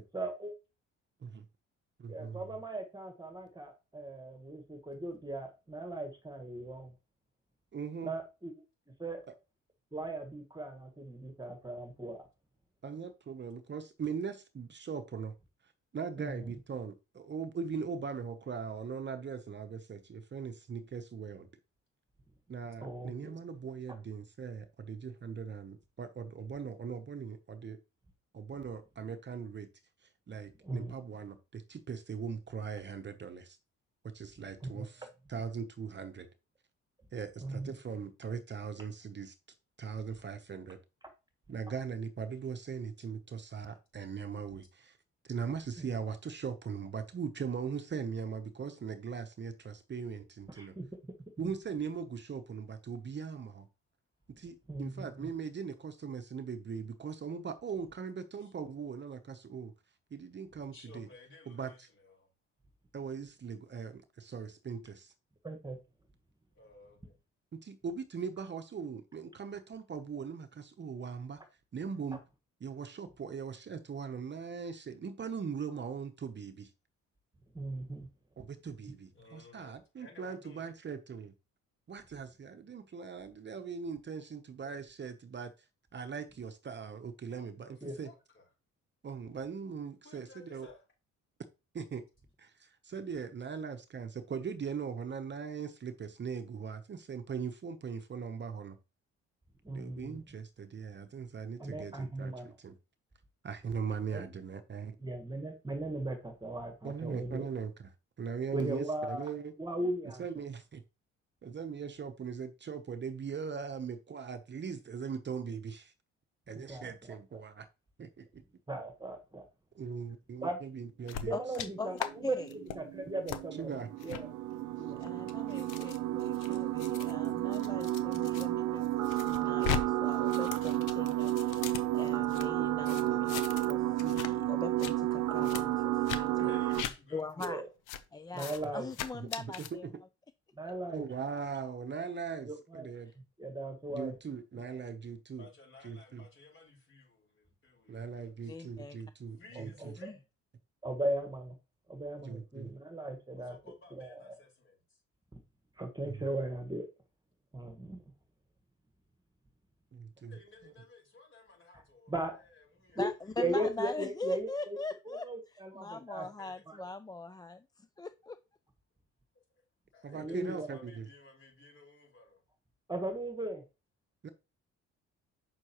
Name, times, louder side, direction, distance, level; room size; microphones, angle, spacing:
voice 1, 0.1-0.5 2.1-6.9 8.0-8.5 9.0-9.2 9.9-12.2 16.2-16.4 22.8-23.3 30.6-30.9 34.6-34.9 37.4-37.7 45.8-45.9 50.5-50.9 54.7-55.3 65.4-65.8 77.5-78.1 87.8-88.0 99.6-100.2 101.6-102.5 104.1-104.2 105.0-107.5 108.5-109.3 109.6-110.2 116.7-116.9 118.7-119.4 120.4-120.6 121.2-122.0 122.3-122.4 122.7-123.7 124.0-124.3 124.8-125.0 137.4-137.7 138.3-138.9 140.6-141.1 142.4-142.9 143.4-144.2 149.6-150.1 150.8-151.6 151.9-153.5 153.9-154.3 155.8-156.9 157.5-158.0 162.1-162.3 162.9-163.1 163.4-164.8 165.1-166.3 166.7-166.8 170.1-170.8 172.9-173.6, right 1 dB, 15° right, 1.4 m, -38 dB
voice 2, 2.0-2.4 7.7-8.1 12.8-15.3 15.9-21.5 22.5-27.8 28.3-29.7 30.0-33.6 34.0-36.3 37.1-39.3 39.8-40.8 41.5-45.0 45.3-50.7 51.4-53.7 54.3-59.7 60.1-61.1 61.5-61.9 62.9-65.1 67.5-71.4 71.7-72.2 72.6-76.7 78.4-81.3 81.9-85.5 85.9-88.1 89.0-90.7 91.7-92.0 92.4-98.8 99.7-102.8 103.4-105.0 106.8-107.9 108.2-109.5 110.2-110.8 111.4-115.9 116.5-117.7 118.0-118.4 119.7-121.3 123.6-123.9 139.2-139.3 139.6-140.0 140.9-143.1 143.9-145.5 145.8-146.2 147.9-149.9 152.2-152.7 156.0-156.3 159.9-160.4 160.6-160.7 170.0-171.1 174.2-174.3, right 6 dB, 35° right, 0.8 m, -40 dB
voice 3, 60.7-62.3 66.5-67.1 79.1-80.7 87.3-87.7 88.0-88.5 90.0-90.8 136.3-137.6 145.4-148.7 149.4-150.2 153.3-155.0 160.3-163.1 163.6-163.9 166.2-166.6 169.5-169.6 169.9-172.4, left 3 dB, 45° left, 4.9 m, -56 dB
sound 1, 121.1-121.7 122.0-122.1 122.5-122.8 123.3-123.4 124.0-124.2 124.9-128.5 128.8-129.8 130.1-132.5 132.8-133.7 134.0-134.3 134.6-134.9 135.4-135.6 136.0-136.2 136.7-136.9 137.4-137.5 137.9-138.0 138.3-138.6 138.9-139.7, left 9 dB, 85° left, 0.8 m, -39 dB
sound 2, 121.8-136.8, right 15 dB, 80° right, 0.6 m, -32 dB
voice 4, 122.2-122.5 125.0-133.4 133.7-136.5 137.1-137.6 138.1-139.9 148.5-149.0 150.0-150.2 163.0-165.3 165.7-168.4, left 3 dB, 15° left, 0.3 m, -42 dB
7.8 x 6.2 x 3.0 m
cardioid pair, 90°, 30 cm